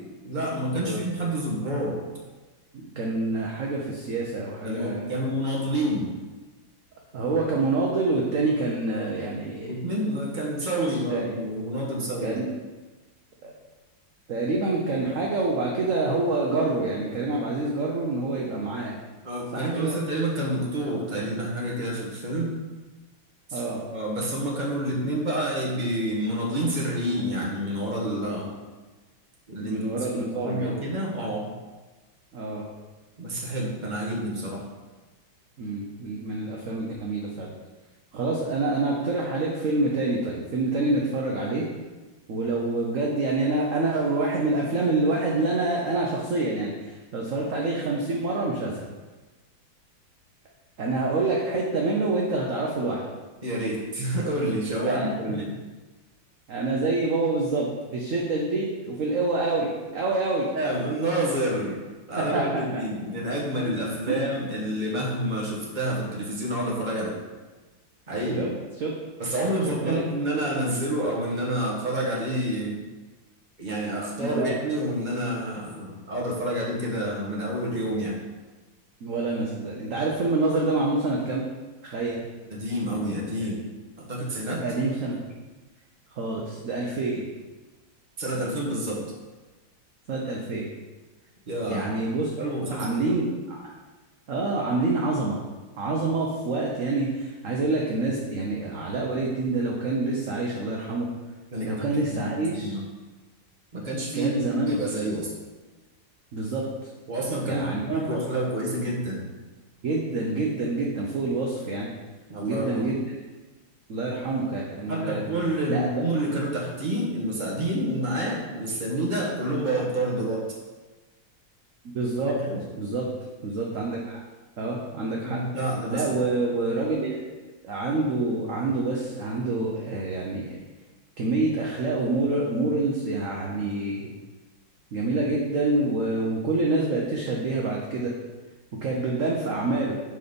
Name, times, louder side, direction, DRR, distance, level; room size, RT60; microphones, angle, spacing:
voice 1, 0.2-2.0 4.6-6.1 9.6-12.4 19.2-22.5 23.5-23.6 23.9-28.5 29.5-31.5 33.2-34.6 53.4-55.5 60.5-61.7 62.1-67.1 68.1-68.5 69.2-72.8 73.6-78.2 82.5-83.6 84.0-84.6 88.2-89.0 91.5-91.9 92.4-93.0 101.5-102.8 103.7-104.4 104.7-105.3 107.1-109.3 112.3-112.9 114.9-120.4 122.2-122.6 125.2-126.2, right 1 dB, 25° right, -3 dB, 1.3 m, -28 dB
voice 2, 2.7-5.1 7.1-9.8 10.9-11.4 12.2-12.5 13.4-13.5 14.3-18.9 19.5-20.0 23.5-23.8 29.6-30.7 32.3-32.6 35.6-37.5 38.1-41.7 42.3-48.9 50.8-53.1 54.8-55.1 56.5-60.5 62.2-62.4 62.7-62.8 64.1-64.2 68.4-68.9 69.6-70.0 74.2-74.5 79.0-81.5 81.8-82.2 83.4-83.5 84.6-85.2 86.1-87.2 90.1-90.7 91.7-92.3 92.7-93.8 94.3-95.4 95.8-101.1 101.6-102.8 104.1-104.8 106.3-106.6 107.4-107.8 109.8-111.9 112.4-113.0 113.9-115.2 115.7-115.9 121.9-122.3 122.8-123.1 123.4-124.2 124.6-125.4 125.9-127.2 127.6-130.6 131.2-134.1 134.9-138.1 138.8-140.0, right 2 dB, 55° right, -2 dB, 0.9 m, -27 dB
6.8 x 4.0 x 5.2 m, 1.2 s
omnidirectional pair, 2.2 m